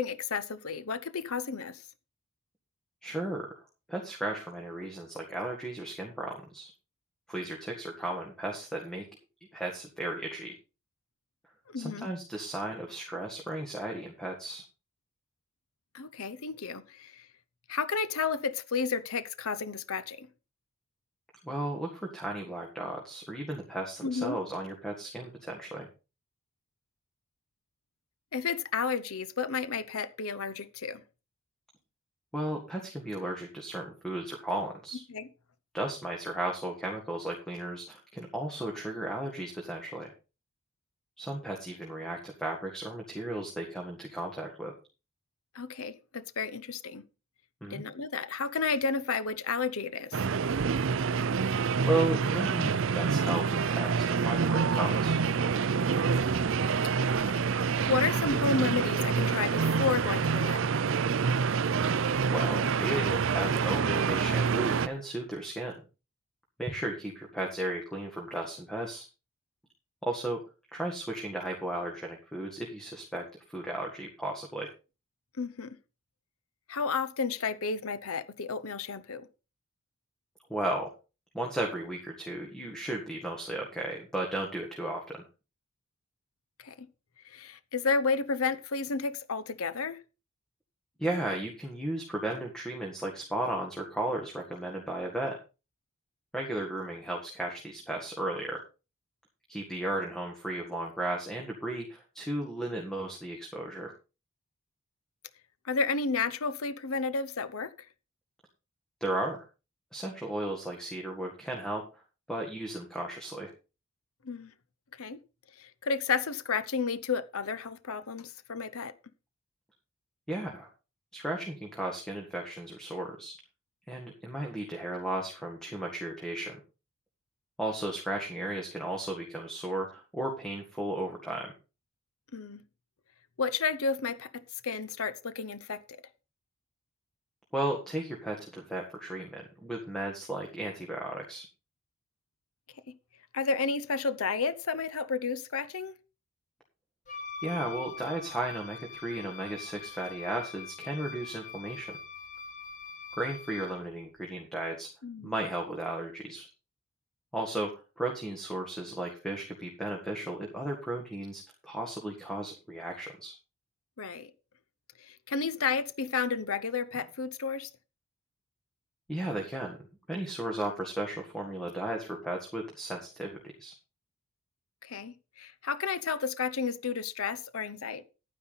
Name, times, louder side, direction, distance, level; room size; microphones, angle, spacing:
voice 1, 0.0-1.8 11.7-12.1 15.9-17.2 17.7-20.3 24.0-24.4 28.3-31.0 35.1-35.3 45.5-47.0 47.7-50.2 57.2-60.6 75.4-75.8 76.7-79.3 86.6-86.9 87.2-90.0 105.6-107.7 114.2-114.5 115.0-115.2 115.6-118.9 132.3-132.6 133.4-135.8 143.3-145.9 155.0-155.3 164.0-164.3 165.1-167.7 174.8-178.0, left 5 dB, 75° left, 0.8 m, -32 dB
voice 2, 3.0-3.5 3.9-6.7 7.3-9.0 9.5-10.5 11.7-14.6 21.4-25.9 32.3-35.0 35.7-40.1 41.2-44.7 47.6-47.8 51.9-55.2 62.3-65.7 66.6-69.1 70.0-70.4 70.7-74.7 80.5-80.9 81.3-85.2 91.0-95.4 96.3-98.6 99.5-103.9 109.0-109.4 109.9-112.0 112.3-113.5 120.3-120.7 121.1-123.3 123.9-126.6 127.6-131.5 137.5-141.4 147.4-152.0 153.1-154.9 155.2-156.4 157.3-157.7 158.0-163.3 169.1-169.8 170.1-173.7, right 1 dB, 5° left, 1.7 m, -35 dB
sound 1, 50.1-64.9, right 5 dB, 60° right, 0.5 m, -27 dB
Wind instrument woodwind instrument, 147.1-153.8, left 5 dB, 35° left, 0.9 m, -43 dB
10.5 x 9.7 x 4.1 m
head